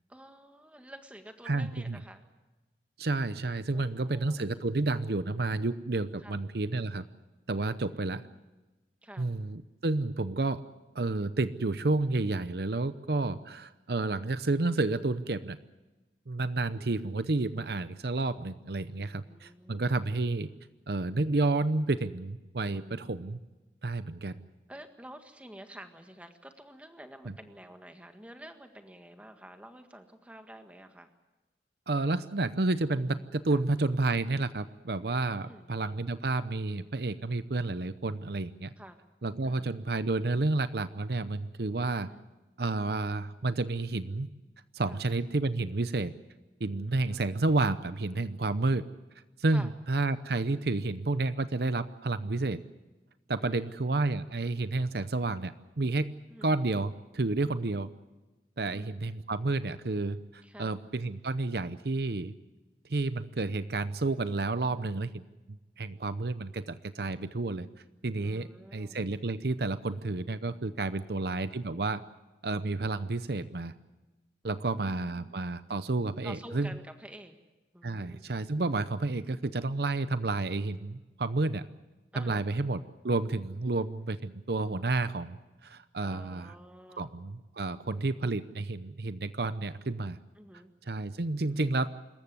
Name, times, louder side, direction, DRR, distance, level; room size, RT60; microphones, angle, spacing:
voice 1, 0.1-2.2 3.7-4.5 6.2-6.4 7.8-8.3 9.0-9.3 16.6-16.9 18.9-19.9 22.7-23.2 24.7-31.1 33.5-33.7 35.3-35.7 38.8-39.0 39.4-39.8 42.1-42.3 44.9-45.0 46.9-47.4 49.5-49.7 53.4-54.1 56.3-56.6 58.6-59.0 60.4-60.8 68.2-69.0 70.9-71.1 74.4-75.3 76.2-77.3 77.7-78.3 82.1-82.5 86.0-87.1 88.6-88.7 90.4-90.7 91.1-91.4 91.6-91.7, right 1 dB, 5° right, 6 dB, 1.7 m, -50 dB
voice 2, 1.5-2.0 3.0-7.0 7.5-8.2 9.2-10.6 10.9-15.6 16.3-20.5 20.9-23.4 23.8-24.4 27.3-27.4 31.9-38.7 39.2-42.1 42.6-44.3 44.7-46.1 46.6-48.8 49.4-52.6 53.3-56.1 56.4-57.9 58.6-62.3 62.9-65.2 65.5-67.7 68.0-72.0 72.4-73.7 74.4-76.7 77.8-81.7 82.2-86.5 87.0-90.2 90.9-91.9, right 2 dB, 60° right, 13 dB, 0.7 m, -30 dB
26.0 x 14.5 x 9.6 m, 1.1 s
head